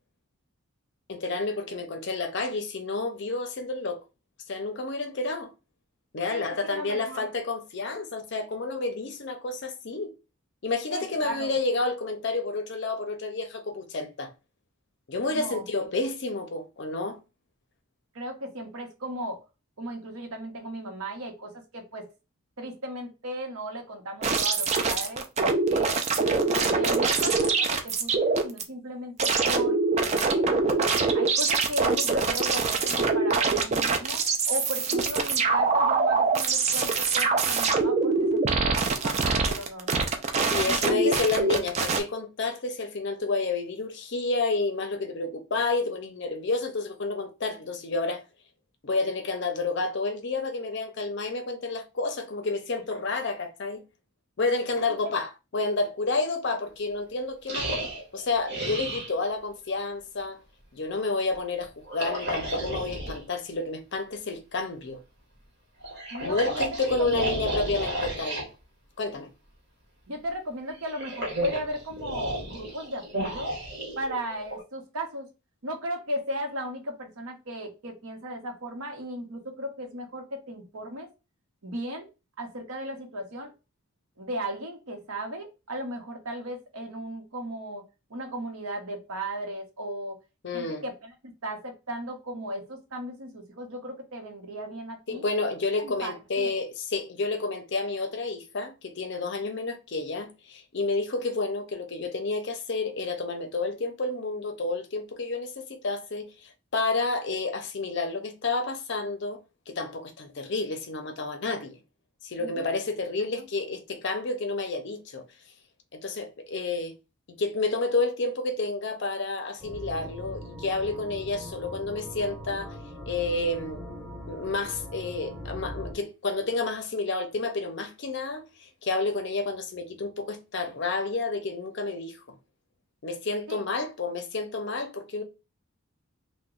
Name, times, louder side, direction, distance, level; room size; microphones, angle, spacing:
voice 1, 1.1-4.0 4.5-5.5 6.1-10.1 10.6-14.3 15.1-17.2 40.5-48.2 48.8-53.8 54.4-57.7 58.1-60.4 60.7-65.0 66.2-68.4 69.0-69.3 90.4-90.8 95.1-109.4 109.7-111.8 112.2-115.2 115.9-116.9 117.4-122.8 123.1-123.8 124.3-132.2 133.0-135.2, left 3 dB, 50° left, 0.5 m, -30 dB
voice 2, 6.3-7.2 10.9-11.5 15.3-15.6 18.1-19.4 19.8-22.0 22.6-26.0 26.5-30.4 31.1-38.7 39.0-40.1 40.6-41.2 55.0-55.1 66.1-66.6 67.0-67.6 70.1-73.6 74.0-75.3 75.6-81.1 81.6-82.1 82.4-83.5 84.2-87.8 88.1-90.2 90.5-95.2 95.8-96.5 112.4-112.7 113.4-113.5 133.5-133.6, equal, 75° right, 0.9 m, -36 dB
sound 1, 24.2-28.6 29.2-42.0, right 4 dB, 30° right, 0.3 m, -24 dB
sound 2, 57.5-59.1 61.8-63.2 65.8-68.5 70.7-74.6, right 1 dB, 50° right, 1.0 m, -32 dB
sound 3, 119.6-125.9, equal, 5° right, 0.7 m, -41 dB
2.9 x 2.1 x 3.6 m
head